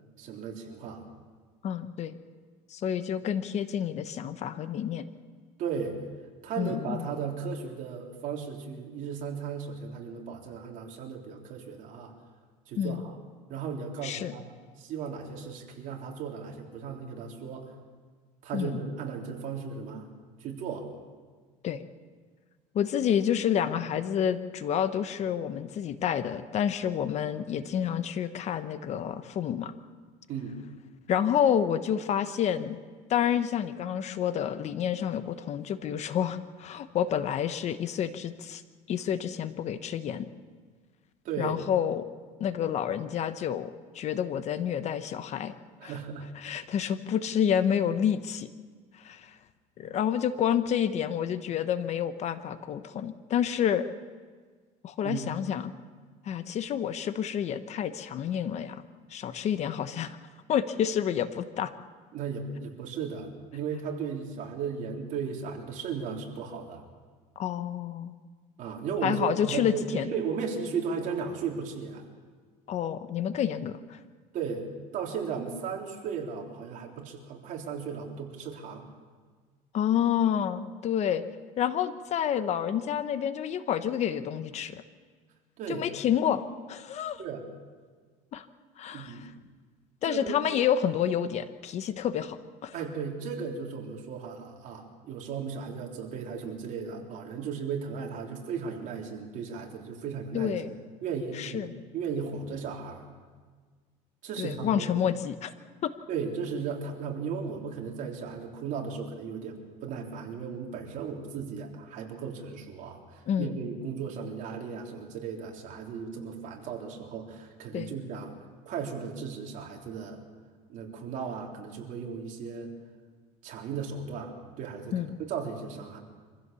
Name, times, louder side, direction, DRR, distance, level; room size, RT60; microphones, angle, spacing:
voice 1, 0.2-1.0 5.6-6.0 6.4-12.1 12.7-13.2 13.5-17.7 18.4-20.1 20.4-20.9 30.3-30.6 41.2-41.6 45.8-46.3 55.0-55.2 62.1-66.8 68.6-72.1 74.3-74.7 74.9-78.9 85.6-85.9 87.2-87.5 88.9-89.3 90.0-90.4 92.7-100.5 101.0-103.0 104.2-104.9 106.1-118.4 118.7-120.2 120.7-122.7 123.4-126.0, right 6 dB, 55° right, 0 dB, 3.6 m, -36 dB
voice 2, 1.6-2.1 2.7-5.0 6.6-7.1 12.8-13.0 14.0-14.3 18.5-18.8 21.6-21.8 22.7-29.7 31.1-32.8 33.1-38.6 38.9-40.3 41.4-42.1 42.4-45.5 45.8-46.0 46.3-48.5 48.9-49.4 49.8-53.9 54.8-55.7 56.2-58.8 59.1-60.2 60.5-61.7 67.4-68.1 69.0-70.1 72.7-74.0 79.7-81.2 81.6-84.8 85.7-86.4 86.7-87.2 88.3-88.5 88.8-89.3 90.0-92.7 100.3-100.7 101.3-101.7 104.4-105.5 105.8-105.9 113.3-113.6 117.7-117.9 124.9-125.1, left 9 dB, 45° left, 11 dB, 1.0 m, -29 dB
25.5 x 15.5 x 7.0 m, 1.5 s
cardioid pair, 130°, 16 cm